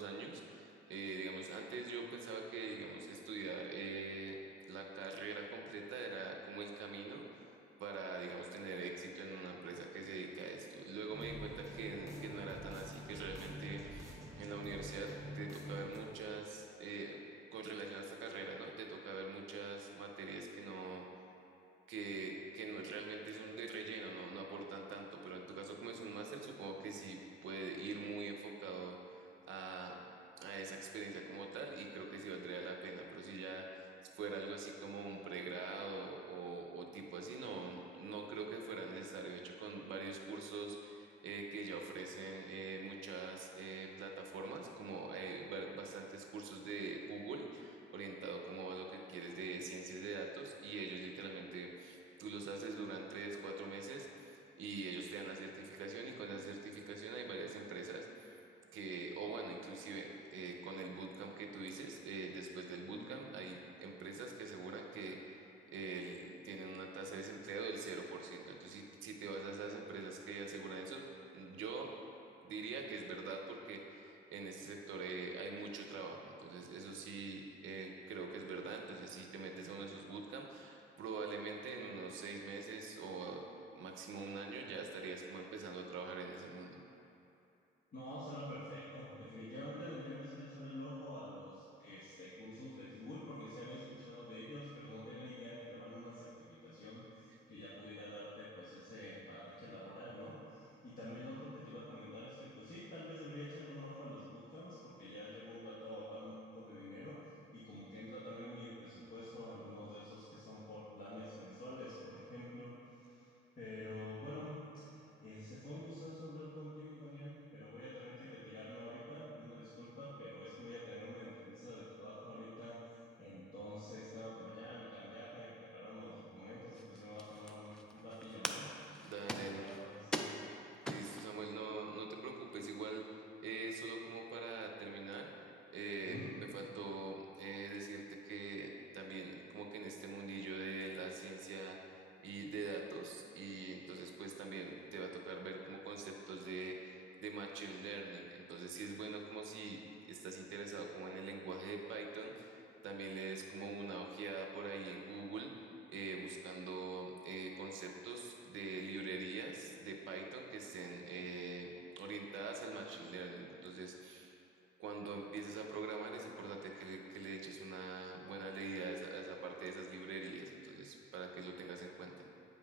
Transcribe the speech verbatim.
años. Eh, digamos, antes yo pensaba que, digamos, estudiar eh, la carrera completa era como el camino para, digamos, tener éxito en una empresa que se dedica a esto. Luego me di cuenta que, que no era tan así, que realmente en la universidad te toca ver muchas, eh, con relación a esta carrera, ¿no? Te toca ver muchas materias que no, que, que no realmente son de relleno, no, no aportan tanto, pero en tu caso como es un máster, supongo que sí puede ir muy enfocado a, a esa experiencia como tal, y creo que sí valdría la pena. Pero si ya fuera algo así como un pregrado o, o tipo así, no, no creo que fuera necesario. De hecho, con varios cursos eh, que ya ofrecen eh, muchas eh, plataformas, como hay ba- bastantes cursos de Google orientado como a lo que quieres de ciencias de datos, y ellos literalmente tú los haces durante tres cuatro meses y ellos te dan la certificación, y con la certificación hay varias empresas que, o bueno, inclusive eh, con el bootcamp que tú dices, eh, después del bootcamp hay empresas que aseguran que eh, tienen una tasa de desempleo del cero por ciento. Entonces, si, si te vas a esas empresas que aseguran eso, yo diría que es verdad, porque en este sector eh, hay mucho trabajo. Entonces, eso sí eh, creo que es verdad. Entonces, si te metes a uno de esos bootcamp, probablemente en unos seis meses o máximo un año ya estarías como empezando a trabajar en ese mundo. No, suena perfecto. Definitivamente deberíamos echarle el ojo a los este, cursos de Google, porque sí había escuchado de ellos, pero no tenía idea que daban una certificación que ya pudiera darte pues ese arranque laboral, ¿no? Y también lo otro que te iba a comentar es que pues sí, tal vez debería echarle un ojo a los bootcamps, porque ya llevo un rato ahorrando algo de dinero, y como que entra también en mi presupuesto algunos de esos que son por planes mensuales, por ejemplo. Pero bueno. Este fue un gustazo hablar contigo, Daniel, pero voy a tener que retirarme ahorita. Una disculpa, pero es que voy a tener una entrevista de trabajo ahorita. Entonces tengo que bañarme, cambiarme, prepararme los documentos y pues me va a tomar un, un ratillo, ¿no? Dale, Este, listo, Samuel, no, no te preocupes. Igual, eh, solo como para terminar, eh, me faltó eh, decirte que también como que en este mundillo de la ciencia y de datos, y entonces pues también te va a tocar ver como conceptos de, de machine learning. Entonces sí es bueno, como si estás interesado como en el lenguaje de Python, también le des como una ojeada por ahí en Google, eh, buscando eh, conceptos de librerías de Python que estén eh, orientadas al machine learning. Entonces, cuando empieces a programar es importante que le, que le eches una buena leída a esa, a esa parte de esas librerías, entonces para que lo tengas en cuenta.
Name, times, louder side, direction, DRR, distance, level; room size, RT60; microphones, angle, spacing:
voice 1, 0.0-4.4 4.7-7.2 7.8-15.1 15.3-17.2 17.5-21.0 21.9-29.9 30.4-58.3 58.7-65.2 65.7-71.0 71.3-71.9 72.4-83.4 83.7-86.8 129.0-129.6 130.8-135.5 135.7-149.8 150.0-155.5 155.9-164.3 164.8-172.3, right 4 dB, 85° right, 2 dB, 0.7 m, -45 dB
sound 1, 11.1-16.2, equal, 15° right, 0.9 m, -48 dB
voice 2, 62.9-63.3 87.9-122.8 123.2-130.3 136.0-136.3, left 1 dB, 45° left, -9 dB, 1.2 m, -49 dB
sound 2, 126.7-131.4 132.1-132.2 132.4-132.9, equal, 5° left, 0.4 m, -44 dB
8.9 x 5.3 x 2.4 m, 2.7 s
cardioid pair, 90°, 20 cm